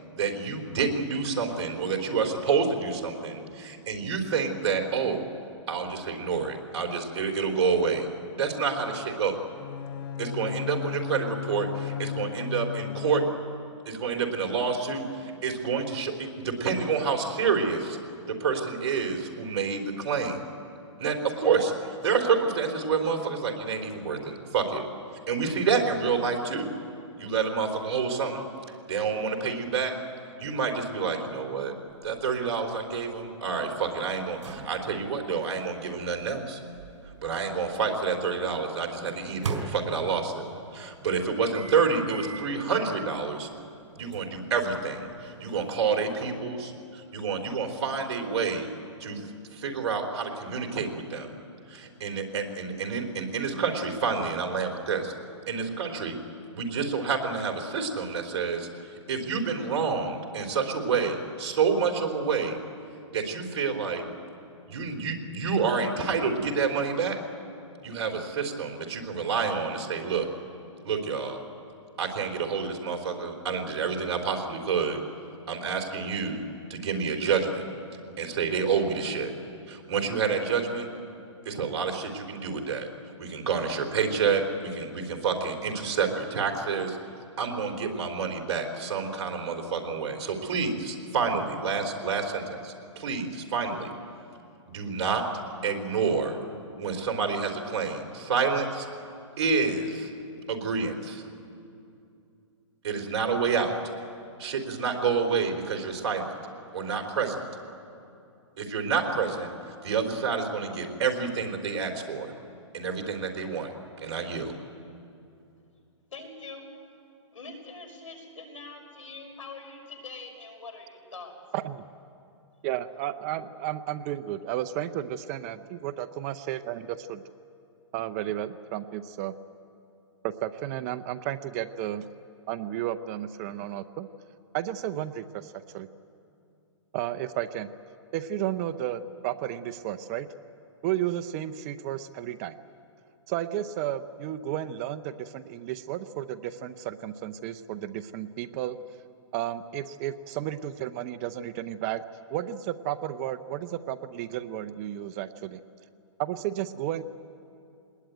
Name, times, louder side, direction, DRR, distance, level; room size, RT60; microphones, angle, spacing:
voice 1, 0.1-5.2 5.7-8.1 8.4-9.4 10.2-13.2 13.8-18.0 18.4-20.4 21.0-24.8 25.3-26.7 27.2-28.4 28.9-29.9 30.4-31.7 32.0-36.6 37.2-40.4 40.7-43.5 43.9-48.7 49.0-49.2 49.5-51.3 51.7-55.1 55.5-56.1 56.5-62.6 63.1-64.0 64.7-67.2 67.8-70.3 70.8-71.4 72.0-75.0 75.5-76.4 76.7-77.6 78.2-79.3 79.7-80.9 81.4-82.9 83.2-87.0 87.4-93.9 94.7-95.2 95.6-96.4 96.8-98.9 99.4-100.1 100.5-101.2 102.8-103.7 104.4-106.3 106.7-107.4 108.6-112.3 112.7-113.7 114.0-114.5, right 5 dB, 55° right, 3 dB, 3.6 m, -28 dB
Bowed string instrument, 9.6-13.8, left 8 dB, 50° left, 0.9 m, -35 dB
sound 1, 31.9-38.0 39.1-40.4 41.5-42.6 43.0-43.2 44.1-45.8, right 5 dB, 70° right, 4.3 m, -40 dB
voice 2, 116.1-116.7 117.3-121.4, left 3 dB, 90° left, 4 dB, 5.8 m, -43 dB
voice 3, 121.5-121.8 122.6-127.2 127.9-129.3 130.2-132.1 132.5-134.1 134.5-135.9 136.9-137.7 138.1-140.3 140.8-142.6 143.3-148.8 149.3-152.0 152.3-155.6 156.2-157.0, right 12 dB, 30° right, 12 dB, 0.6 m, -33 dB
22.5 x 20.0 x 9.2 m, 2.6 s
hypercardioid pair, 150°, 16 cm